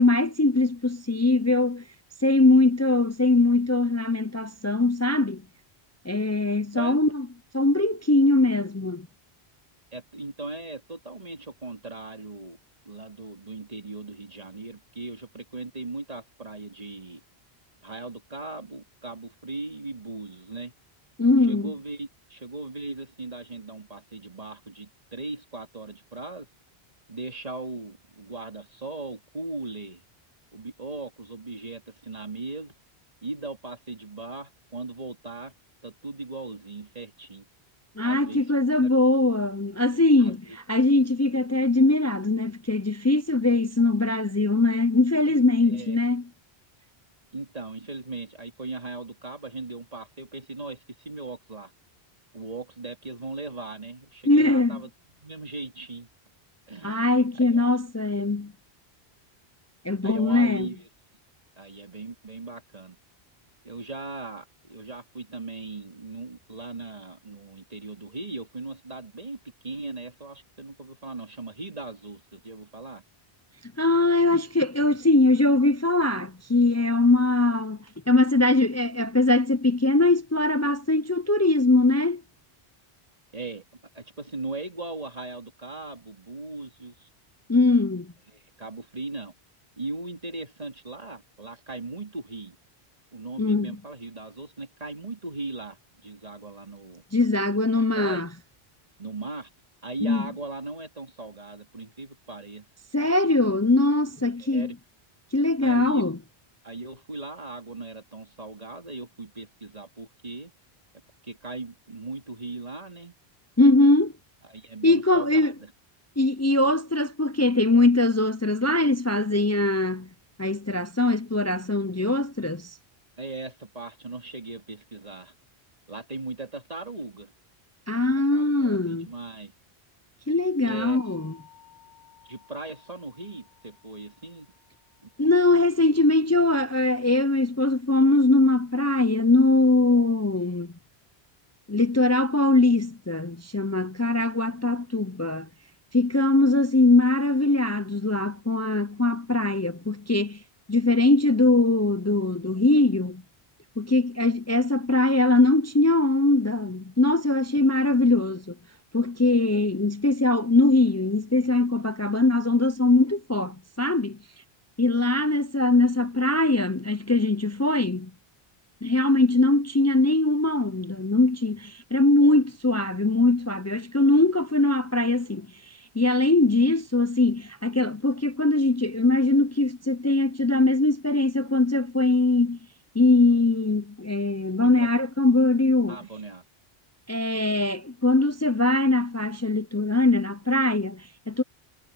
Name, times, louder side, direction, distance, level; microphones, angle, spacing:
voice 1, 0.0-1.8 2.2-5.4 6.0-7.3 7.5-9.1 21.2-21.7 38.0-46.2 54.3-54.8 56.8-58.5 59.8-60.7 73.6-77.8 78.1-82.2 87.5-88.1 93.4-93.8 97.1-98.3 100.0-100.3 102.9-104.7 105.3-106.2 113.6-114.1 114.8-115.5 116.2-120.1 120.4-122.8 127.9-129.1 130.3-131.4 135.2-140.7 141.7-145.5 145.9-150.4 150.7-153.2 153.8-158.6 158.9-164.2 164.8-168.1 168.8-182.6 182.9-186.0 187.1-191.4, left 2 dB, 20° left, 0.4 m, -21 dB
voice 2, 9.9-12.6 12.8-17.2 17.8-20.7 21.5-26.5 27.1-30.0 30.5-32.7 33.2-35.5 35.8-37.4 38.0-38.5 38.8-38.9 40.2-40.6 45.3-45.4 45.7-46.0 47.3-51.7 52.3-56.1 56.7-57.8 60.0-60.8 61.6-63.0 63.6-73.0 83.3-83.6 83.9-87.1 88.3-89.3 89.8-92.6 93.1-97.0 97.4-98.3 99.0-99.5 99.8-102.7 104.4-104.7 105.6-106.1 106.6-110.5 111.2-113.1 114.5-115.7 123.2-125.3 125.9-127.3 128.1-129.5 130.6-131.0 132.3-134.5 135.0-135.1 157.8-158.1 166.0-166.1 184.6-184.9 185.9-186.4, right 3 dB, 35° right, 2.9 m, -38 dB
sound 1, 130.7-136.7, left 8 dB, 65° left, 5.2 m, -56 dB
omnidirectional pair, 1.1 m